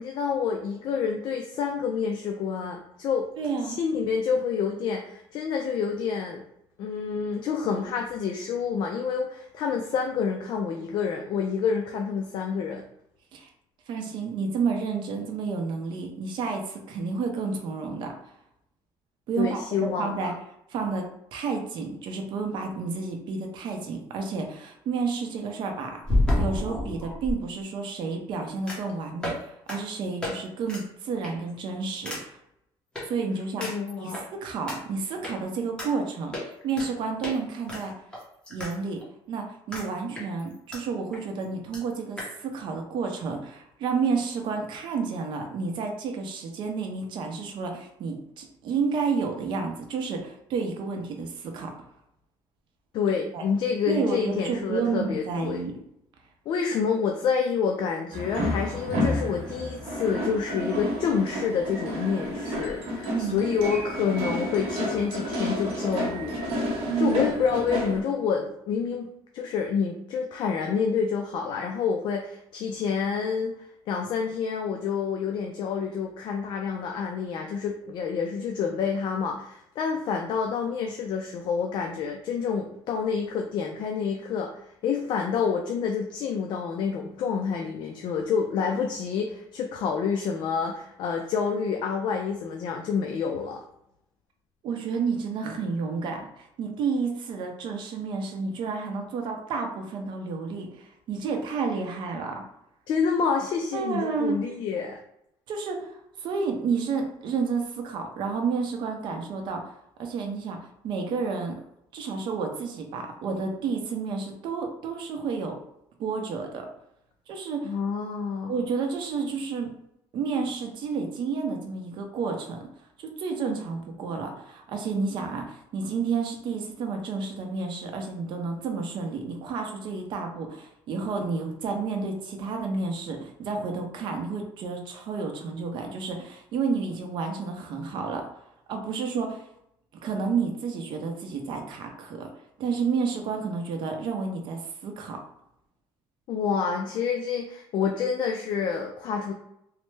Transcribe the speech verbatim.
你知道我一个人对三个面试官，就对呀。心里面就会有点，真的就有点，嗯，就很怕自己失误嘛，因为他们三个人看我一个人，我一个人看他们三个人。放心，你这么认真，这么有能力，你下一次肯定会更从容的。不用对，把自己放希望在吧。放的太紧，就是不用把你自己逼得太紧。而且面试这个事儿吧，有时候比的并不是说谁表现得更完美，而是谁就是更自然、更真实。所以你就想，你思考，你思考的这个过程，面试官都能看在眼里。那你完全就是我会觉得你通过这个思考的过程，让面试官看见了你在这个时间内，你展示出了你应该有的样子，就是对一个问题的思考。对，你这个对，这一我觉得就点说的特不用很别对。在意。为什么我在意？我感觉还是因为这是我第一次就是一个正式的这种面试，所以嗯。我可能会提前几天就焦虑。就我也不知道为什么，就我明明就是你就坦然面对就好了，然后我会提前两三天我就有点焦虑，就看大量的案例啊，就是也也是去准备它嘛。但反倒到面试的时候，我感觉真正到那一刻点开那一刻，诶，反倒我真的就进入到了那种状态里面去了，就来不及去考虑什么呃焦虑啊，万一怎么这样就没有了。我觉得你真的很勇敢，你第一次的正式面试，你居然还能做到大部分都流利，你这也太厉害了。真的吗？谢谢你的鼓励。就是，所以你是认真思考，然后面试官感受到，而且你想，每个人至少是我自己吧，我的第一次面试都都是会有波折的，就是我哦，觉得这是就是面试积累经验的这么一个过程，就最正常不过了。而且你想啊，你今天是第一次这么正式的面试，而且你都能这么顺利，你跨出这一大步，以后你再面对其他的面试，你再回头看，你会觉得超有成就感，就是因为你已经完成的很好了，而不是说可能你自己觉得自己在卡壳，但是面试官可能觉得认为你在思考。哇，其实这我真的是跨出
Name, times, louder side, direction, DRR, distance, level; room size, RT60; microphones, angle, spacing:
voice 1, 0.0-3.3 3.6-6.4 6.8-12.8 19.4-20.3 33.6-34.2 52.9-55.6 56.5-66.3 67.0-69.1 69.3-73.5 73.9-84.5 84.8-93.6 102.9-105.0 117.6-118.6 146.3-149.3, left 6 dB, 55° left, 2 dB, 0.3 m, -28 dB
voice 2, 3.4-3.8 13.3-13.5 13.9-18.2 19.3-20.3 20.7-26.0 26.4-32.4 33.1-33.7 34.0-37.9 38.5-39.0 39.3-51.7 53.3-53.4 53.9-55.7 63.1-63.4 66.8-67.2 94.6-102.4 103.7-104.4 105.5-109.7 110.0-110.6 110.8-111.6 111.9-115.6 116.0-116.7 117.3-117.7 118.5-119.7 120.1-122.6 123.0-138.3 138.7-139.5 140.0-142.3 142.6-145.2, right 4 dB, 55° right, 3 dB, 0.6 m, -30 dB
fast walking with crutches on tile, 26.0-27.4 28.7-28.9 29.2-29.4 29.7-29.8 30.2-30.3 30.7-30.8 31.2-31.5 32.1-32.2 33.0-33.1 33.6-34.2 34.7-34.8 35.2-35.3 35.8-35.9 36.3-36.9 37.2-37.4 37.7-38.7 39.0-39.1 39.7-39.9 40.2-40.8 41.1-41.2 41.4-41.5 41.7-41.8 42.2-42.3, left 1 dB, 10° left, 0.8 m, -29 dB
sound 1, 58.1-68.0, left 1 dB, 90° right, 0.9 m, -30 dB
3.1 x 2.0 x 3.2 m, 0.78 s
cardioid pair, 165°, 9 cm